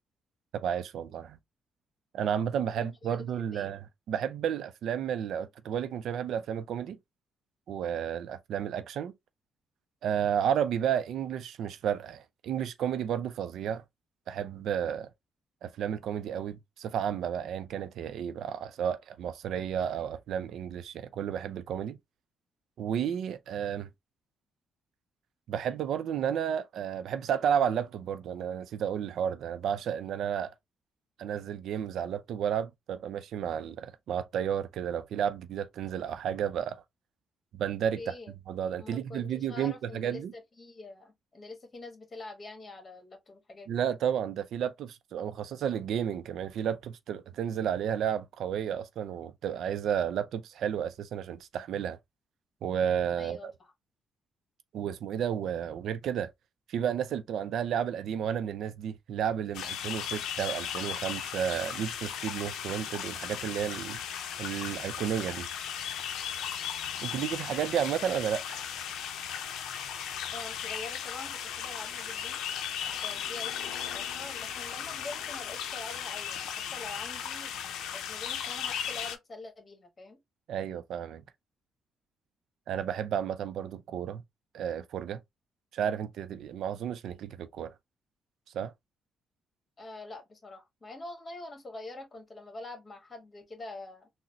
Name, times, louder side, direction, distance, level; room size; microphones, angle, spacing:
voice 1, 0.5-1.4 2.1-7.0 7.7-9.1 10.0-13.8 14.3-15.1 15.6-22.0 22.8-23.9 25.5-30.5 31.2-36.8 37.5-38.0 38.5-40.3 43.7-52.0 52.6-53.5 54.7-56.3 56.7-64.0 64.4-65.5 67.0-68.6 80.5-81.2 82.7-84.2 84.5-85.2 85.7-87.7 88.5-88.7, right 9 dB, 75° right, 0.4 m, -32 dB
voice 2, 2.7-3.2 3.4-3.7 38.0-38.3 38.8-43.7 53.2-53.5 70.3-72.4 73.0-77.5 77.9-80.2 89.8-94.1, left 2 dB, 35° left, 1.4 m, -45 dB
sound 1, 59.5-79.2, left 9 dB, 85° left, 0.5 m, -36 dB
3.8 x 2.1 x 2.7 m
cardioid pair, 90°, 0 cm